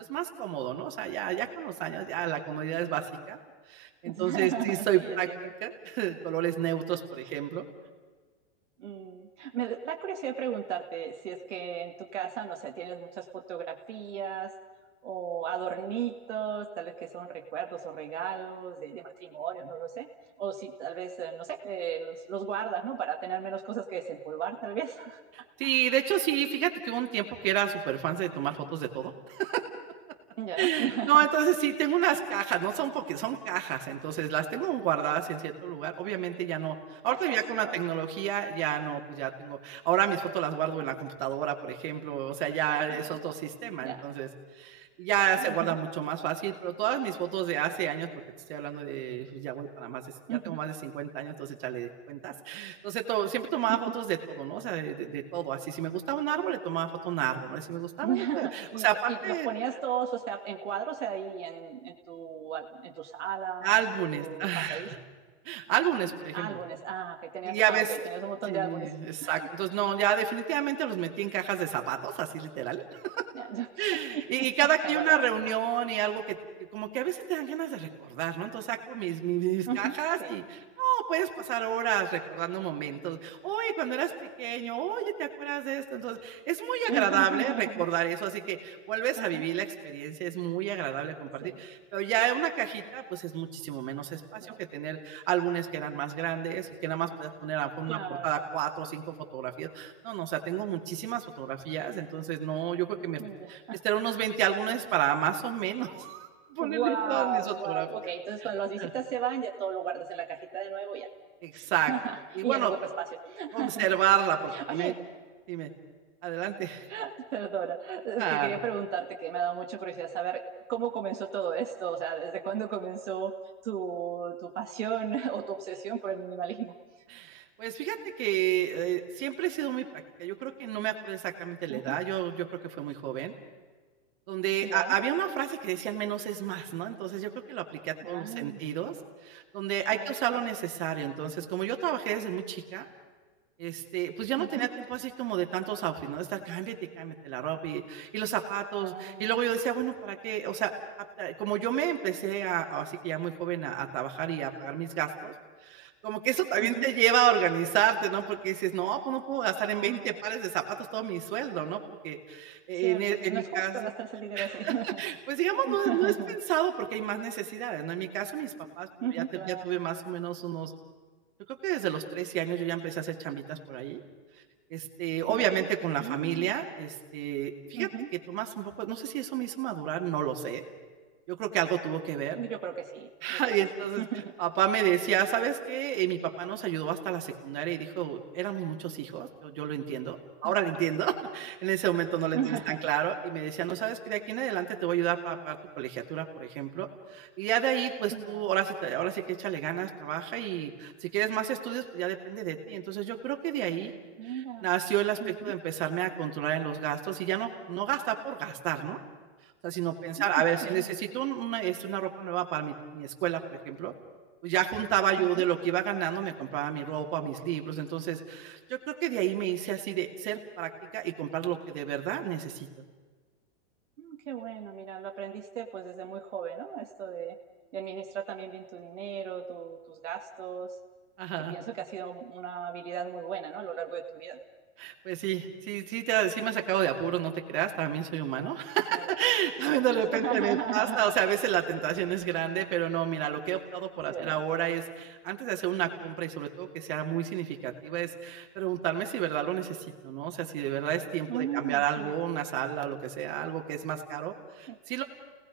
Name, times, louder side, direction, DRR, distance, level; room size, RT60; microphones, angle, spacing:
voice 1, 0.1-3.4 3.7-7.6 25.6-29.6 30.6-44.3 44.6-48.1 48.5-50.0 50.3-59.5 63.6-64.8 65.4-66.6 67.4-67.9 68.5-73.2 73.8-76.4 76.7-103.2 103.5-107.9 108.8-108.9 111.4-111.9 112.3-112.7 113.5-114.9 115.5-115.7 116.2-116.9 118.2-118.6 127.1-129.9 130.2-133.3 134.3-138.9 139.2-142.9 143.6-150.7 151.2-155.3 155.6-163.9 164.3-170.7 171.5-174.0 174.7-177.9 178.3-180.6 181.3-182.4 183.2-184.1 184.4-203.9 204.2-209.0 209.6-213.9 214.4-222.7 231.2-231.5 234.8-249.8 250.0-255.0, right 12 dB, 50° right, 3 dB, 2.6 m, -30 dB
voice 2, 4.1-5.5 7.2-7.3 8.8-14.5 15.0-20.1 20.4-25.2 30.4-31.3 37.1-37.8 42.9-43.1 43.8-44.0 45.4-45.8 50.3-50.6 53.7-53.9 58.0-63.8 64.1-64.9 66.3-68.9 69.2-69.5 73.3-74.5 74.8-75.2 79.7-80.3 86.9-87.9 89.2-89.4 91.4-91.6 94.4-94.6 97.9-98.5 103.2-103.8 106.6-111.1 111.5-114.0 114.5-115.0 116.9-120.4 120.7-123.3 123.6-126.7 131.7-132.0 134.6-134.9 138.0-138.6 139.9-140.4 144.4-144.7 148.8-149.3 156.6-156.9 159.7-160.2 162.8-165.0 165.7-166.4 169.0-169.8 175.3-175.7 176.0-176.5 177.8-178.1 182.3-183.5 184.0-184.3 190.4-190.7 192.3-192.9 198.1-198.4 204.2-204.7 205.2-205.5 210.2-210.9 215.2-215.4 224.0-227.4 227.7-230.8 231.5-234.4 238.9-239.0 239.7-239.8 240.1-241.1 244.1-244.4 251.3-252.2 254.7-254.8, right 9 dB, 85° right, 2 dB, 1.9 m, -35 dB
29.5 x 19.0 x 5.3 m, 1.4 s
supercardioid pair, 145°, 35 cm